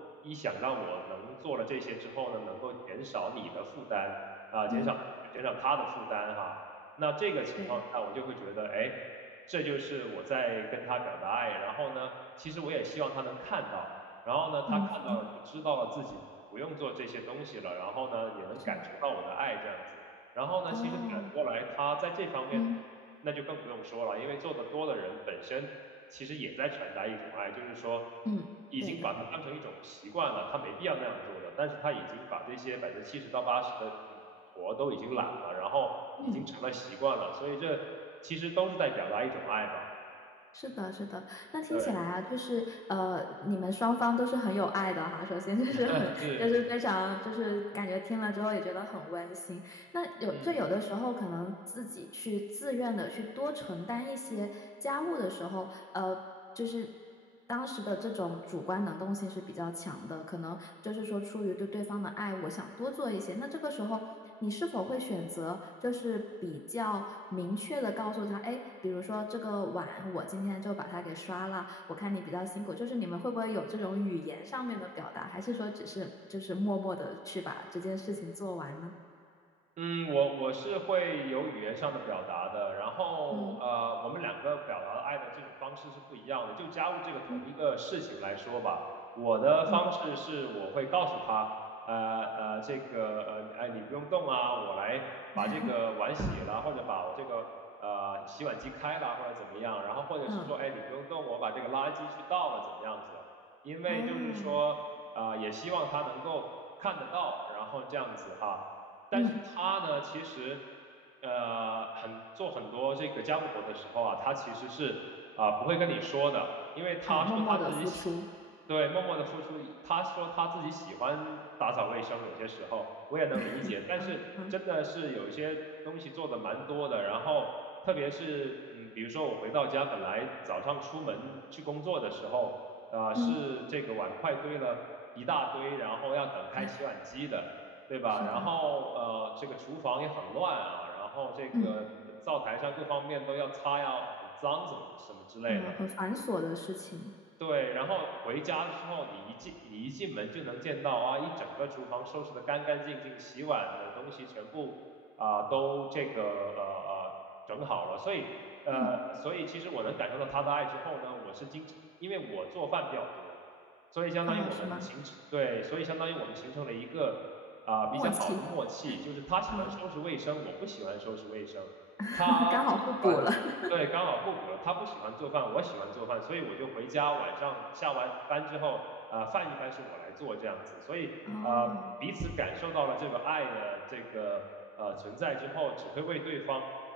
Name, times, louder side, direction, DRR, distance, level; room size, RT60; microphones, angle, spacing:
voice 1, 0.2-4.1 4.5-4.9 5.3-6.5 7.0-8.9 9.5-12.1 12.4-13.9 14.3-16.2 16.5-20.0 20.4-22.6 23.2-25.7 26.1-28.0 28.7-33.9 34.5-35.9 36.3-37.8 38.2-39.8 41.7-42.0 45.7-46.5 50.3-50.5 79.8-88.8 89.2-91.4 91.9-95.0 95.4-97.4 97.8-103.2 103.6-104.7 105.1-106.4 106.8-108.6 109.1-109.2 109.6-110.6 111.2-114.9 115.4-116.5 116.8-117.9 118.7-122.8 123.1-124.2 124.5-125.6 125.8-127.4 127.8-132.5 132.9-134.8 135.2-137.4 137.9-141.8 142.3-144.2 144.4-145.7 147.4-154.7 155.2-157.1 157.5-158.2 158.6-159.0 159.2-161.7 162.0-163.4 163.9-167.1 167.6-171.7 172.2-173.2 173.7-178.8 179.1-181.1 181.4-181.7 182.0-184.4 184.8-186.6, right 5 dB, 45° right, 3 dB, 0.9 m, -34 dB
voice 2, 14.7-15.2 18.7-18.8 20.7-21.3 22.5-22.8 28.2-28.5 28.8-29.1 36.2-36.4 40.5-56.2 56.6-56.9 57.5-64.0 64.4-78.9 83.3-83.6 87.3-87.5 89.7-89.8 95.3-95.7 96.2-96.4 100.3-100.5 103.9-104.6 109.1-109.4 117.1-118.3 123.3-124.5 133.1-133.4 136.6-136.8 138.3-138.5 141.5-141.7 145.5-147.1 158.7-158.9 164.3-164.9 167.9-168.4 168.9-169.0 169.5-169.7 172.0-173.7 181.3-181.8, left 2 dB, 20° left, 3 dB, 0.7 m, -35 dB
15.5 x 7.4 x 2.5 m, 2.4 s
cardioid pair, 110°, 17 cm